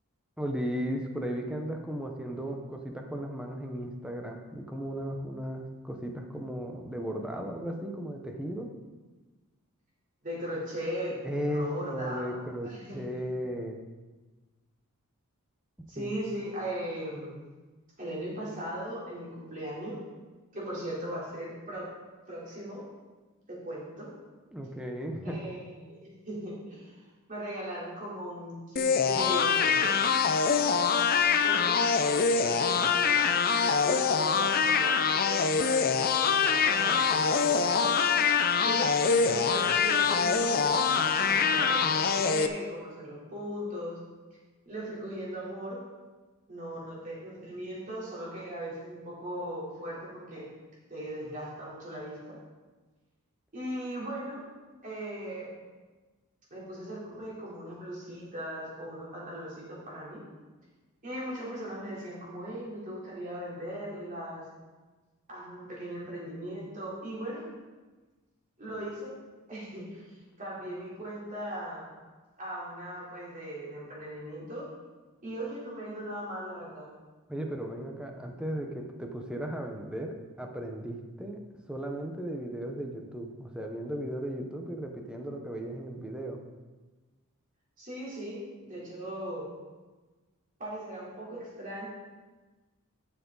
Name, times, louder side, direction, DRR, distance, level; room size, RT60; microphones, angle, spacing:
voice 1, 0.4-8.7 11.2-13.8 16.0-16.1 24.5-25.5 77.3-81.4 81.7-86.4, equal, 5° right, 2 dB, 0.9 m, -36 dB
voice 2, 10.2-11.1 11.5-13.2 15.9-17.4 18.0-20.0 20.5-21.9 22.3-22.8 23.5-24.1 25.2-27.0 27.3-30.0 31.4-37.9 38.2-40.6 41.1-44.0 44.7-45.8 46.5-50.5 50.9-52.4 53.5-54.4 54.8-55.5 56.5-60.2 61.0-64.4 65.3-67.5 68.6-69.1 69.5-71.9 72.4-74.7 75.2-76.9 87.8-89.4 90.6-91.9, right 1 dB, 35° right, -7 dB, 3.7 m, -38 dB
sound 1, 28.8-42.5, left 6 dB, 45° left, 0.5 m, -25 dB
12.0 x 7.2 x 4.0 m, 1.3 s
head